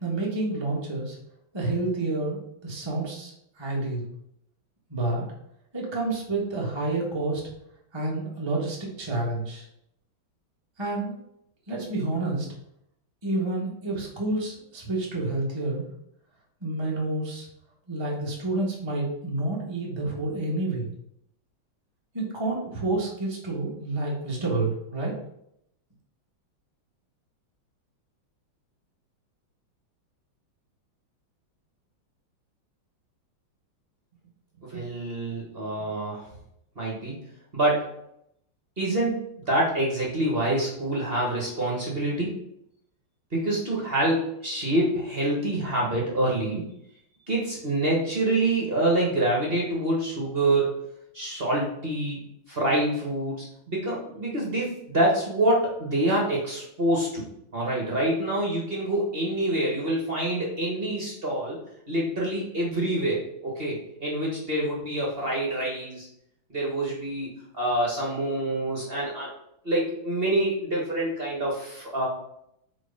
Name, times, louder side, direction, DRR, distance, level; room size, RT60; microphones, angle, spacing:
voice 1, 0.0-1.1 1.5-4.0 4.9-5.2 5.7-7.4 7.9-9.6 10.8-11.2 11.7-12.5 13.2-15.8 16.6-17.5 17.9-20.9 22.1-25.1, right 2 dB, 15° right, -3 dB, 1.2 m, -29 dB
voice 2, 34.7-36.2 36.8-37.2 37.5-37.9 38.8-39.2 39.5-42.3 43.3-46.6 47.3-50.7 51.1-52.2 52.5-57.2 57.5-61.6 61.9-66.1 66.5-67.3 67.5-69.3 69.6-72.1, right 1 dB, 30° right, -3 dB, 1.4 m, -26 dB
4.8 x 4.4 x 5.2 m, 0.75 s
omnidirectional pair, 2.3 m